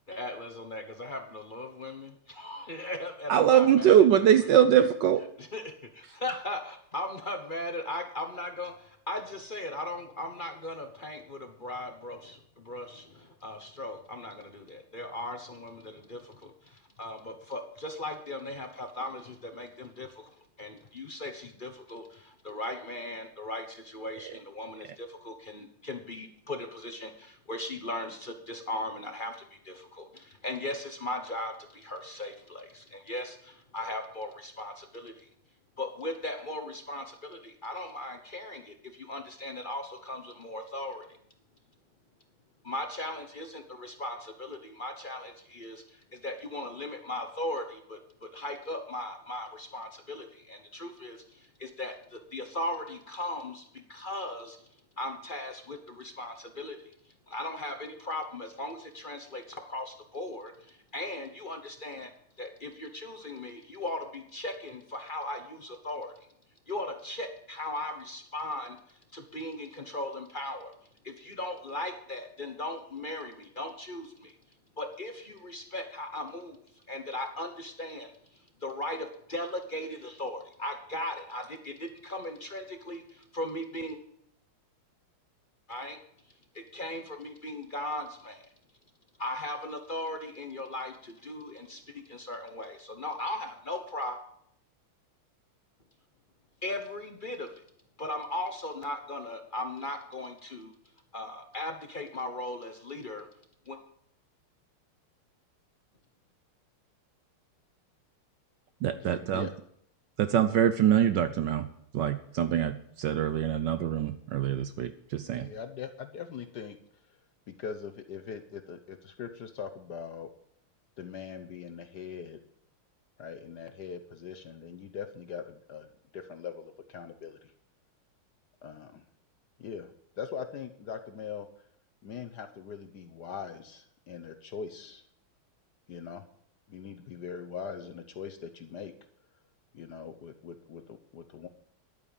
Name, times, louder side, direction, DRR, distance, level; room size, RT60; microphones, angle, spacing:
voice 1, 0.1-4.0 5.4-20.3 20.6-35.3 35.8-41.1 42.6-54.6 55.0-56.8 57.3-62.1 62.4-66.1 66.7-68.8 69.1-70.7 71.0-74.3 74.8-76.6 76.9-78.1 78.6-84.0 85.7-86.0 86.5-88.5 89.2-94.2 96.6-97.5 98.0-100.7 101.1-103.3 103.7-103.8, left 1 dB, 30° left, 6 dB, 1.0 m, -38 dB
voice 2, 3.3-5.2 108.8-109.5 110.2-111.7 111.9-115.5, right 10 dB, 70° right, 11 dB, 1.1 m, -23 dB
voice 3, 109.0-109.5 115.2-116.8 117.5-120.3 121.0-122.4 123.2-127.5 128.6-129.0 129.6-129.9 130.2-131.5 132.0-135.0 135.9-136.2 136.7-138.9 139.7-141.5, left 7 dB, 60° left, 9 dB, 1.2 m, -41 dB
11.0 x 8.8 x 7.1 m, 0.68 s
omnidirectional pair, 2.4 m